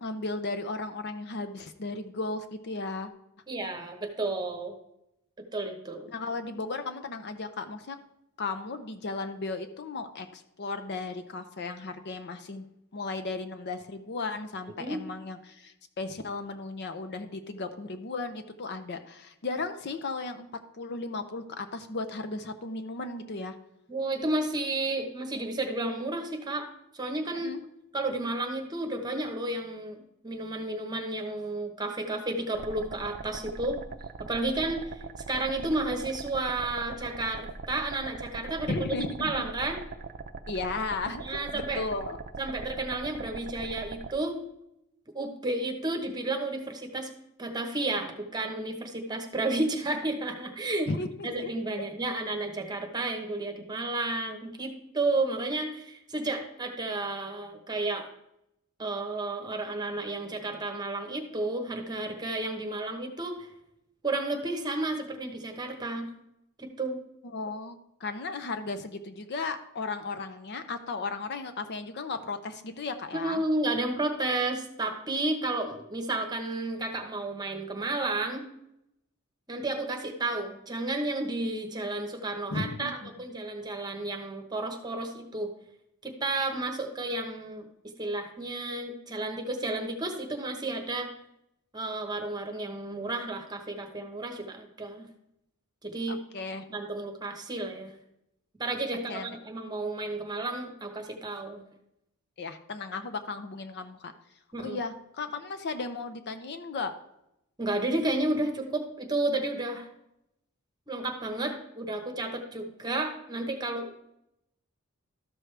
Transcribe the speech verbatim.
ngambil dari orang-orang yang habis dari golf gitu ya. Iya, betul. Betul itu. Nah, kalau di Bogor kamu tenang aja, Kak. Maksudnya kamu di Jalan Beo itu mau explore dari kafe yang harganya masih mulai dari enam belas ribuan sampai Mm-mm. emang yang spesial menunya udah di tiga puluh ribuan itu tuh ada. Jarang sih kalau yang empat puluh lima puluh ke atas buat harga satu minuman gitu ya. Wow, itu masih masih bisa dibilang murah sih, Kak. Soalnya kan Mm-mm. kalau di Malang itu udah banyak loh yang minuman-minuman yang kafe-kafe tiga puluh ke atas itu. Apalagi kan sekarang itu mahasiswa Jakarta, anak-anak Jakarta pada kuliah di Malang kan. Iya, Nah, sampai betul. sampai terkenalnya Brawijaya itu U B itu dibilang Universitas Batavia, bukan Universitas Brawijaya. Ya, saking banyaknya anak-anak Jakarta yang kuliah di Malang, gitu. Makanya sejak ada kayak eh, orang anak-anak yang Jakarta Malang itu, harga-harga yang di Malang itu kurang lebih sama seperti di Jakarta, gitu. Oh, karena harga segitu juga orang-orangnya atau orang-orang yang ke kafenya juga nggak protes gitu ya, Kak ya? Hmm, nggak ada yang protes. Tapi kalau misalkan kakak mau main ke Malang, nanti aku kasih tahu. Jangan yang di Jalan Soekarno-Hatta ataupun jalan-jalan yang poros-poros itu. Kita masuk ke yang istilahnya jalan tikus. Jalan tikus itu masih ada eh, warung-warung yang murah lah, kafe-kafe yang murah juga ada. Jadi Oke, gantung lokasi lah ya. Ntar aja deh kalau oke. emang mau main ke Malang, aku kasih tahu. Ya, tenang, aku bakal hubungin kamu, Kak. Oh iya, Mm-mm. Kak, kamu masih ada yang mau ditanyain nggak? Nggak ada deh, kayaknya udah cukup. Itu tadi udah lengkap banget, udah aku catat juga. Nanti kalau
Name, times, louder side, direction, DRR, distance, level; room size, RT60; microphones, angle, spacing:
voice 1, 0.0-3.1 6.1-8.0 8.4-12.6 12.9-20.5 20.7-23.6 27.3-27.6 38.7-39.3 40.5-42.2 50.9-51.5 51.8-51.9 67.3-73.4 82.5-83.1 96.1-96.6 99.1-99.4 102.4-104.1 104.6-106.9, left 3 dB, 50° left, 9 dB, 0.6 m, -35 dB
voice 2, 3.5-4.7 5.5-6.1 14.8-15.0 23.9-26.7 26.9-27.5 27.9-33.8 34.3-38.7 39.2-39.8 41.2-41.8 42.4-44.4 45.1-47.1 47.4-50.9 51.2-58.1 58.8-63.5 64.0-66.1 66.6-67.0 73.1-78.5 79.5-85.5 86.0-87.7 88.0-91.1 91.7-95.1 95.8-96.2 96.7-98.0 98.6-101.6 104.5-104.8 107.6-109.9 110.9-114.0, right 2 dB, 20° right, 4 dB, 1.1 m, -32 dB
sound 1, 32.5-44.1, right 4 dB, 45° right, 0.5 m, -41 dB
13.0 x 6.3 x 3.3 m, 0.83 s
head